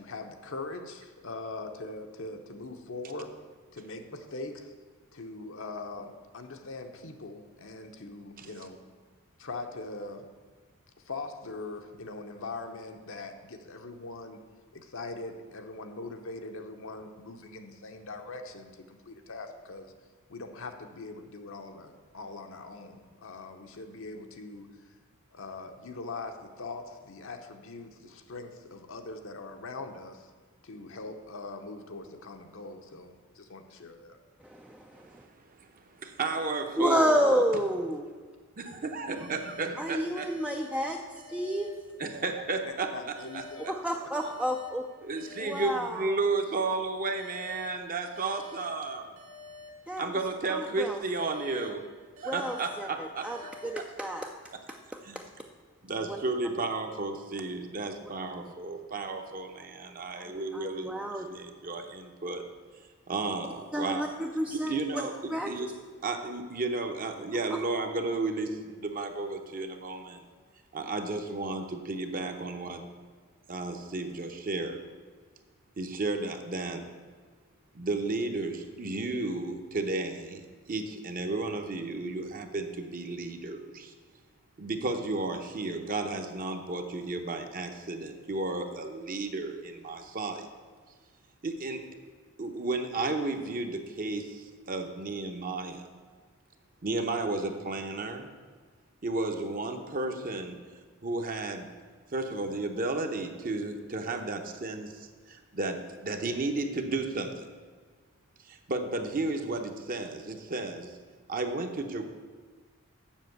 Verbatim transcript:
have the courage uh, to, to, to move forward, to make mistakes, to uh, understand people, and to, you know, try to foster, you know, an environment that gets everyone excited, everyone motivated, everyone moving in the same direction to complete a task, because we don't have to be able to do it all on, all on our own. Uh, we should be able to uh, utilize the thoughts, the attributes, the strengths of others that are around us to help uh, move towards the common goal. So just wanted to share that. Powerful. Whoa! Are you in my head, Steve? Whoa. Steve, wow. You blew us all away, man. That's awesome. That I'm going to tell so Christy well on you. Well said. I'm good at that. That's what truly powerful, Steve. That's powerful. Powerful, man. I we really wow. appreciate your input. Um, so wow. one hundred percent you know, correct. I, you know, uh, yeah, Laura, I'm going to release the mic over to you in a moment. I, I just want to piggyback on what uh, Steve just shared. He shared that, that the leaders, you today, each and every one of you, you happen to be leaders. Because you are here, God has not brought you here by accident. You are a leader in my sight. And when I reviewed the case of Nehemiah, Nehemiah was a planner. He was one person who had, first of all, the ability to, to have that sense that, that he needed to do something. But, but here is what it says. It says, I went to Jerusalem.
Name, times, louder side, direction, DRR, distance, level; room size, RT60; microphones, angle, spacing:
voice 1, 0.0-3.3 3.7-4.7 5.1-8.8 9.4-10.3 11.0-14.4 14.7-19.9 20.3-24.7 25.3-30.3 30.6-34.2 42.7-43.7 44.2-44.3, left 3 dB, 60° left, 6 dB, 0.8 m, -41 dB
voice 2, 34.4-35.2 36.8-38.1 39.8-41.0 41.3-41.7 43.7-44.9 45.4-46.3 49.9-50.0 50.5-51.0 52.2-54.3 54.7-54.8 55.2-55.3 56.1-56.2 58.3-58.4 60.2-61.3 63.7-65.0 65.3-65.5 67.5-67.6, equal, 5° right, 2 dB, 0.4 m, -30 dB
voice 3, 35.6-37.4 38.6-40.3 42.0-43.7 45.0-49.1 50.0-51.8 52.2-53.5 55.0-55.2 55.8-60.9 61.1-62.4 63.1-64.0 64.5-65.7 66.0-70.2 70.7-72.8 73.5-74.8 75.8-76.8 77.7-83.9 84.6-90.5 91.4-91.8 92.4-95.8 96.8-98.3 99.0-100.6 101.0-101.7 102.1-107.5 108.4-111.0 111.3-112.0, right 3 dB, 40° right, 5 dB, 0.8 m, -33 dB
sound 1, 39.2-42.5 43.2-46.5 47.2-50.5 51.2-54.5, left 2 dB, 70° right, 1.7 m, -50 dB
7.4 x 6.4 x 7.9 m, 1.5 s
head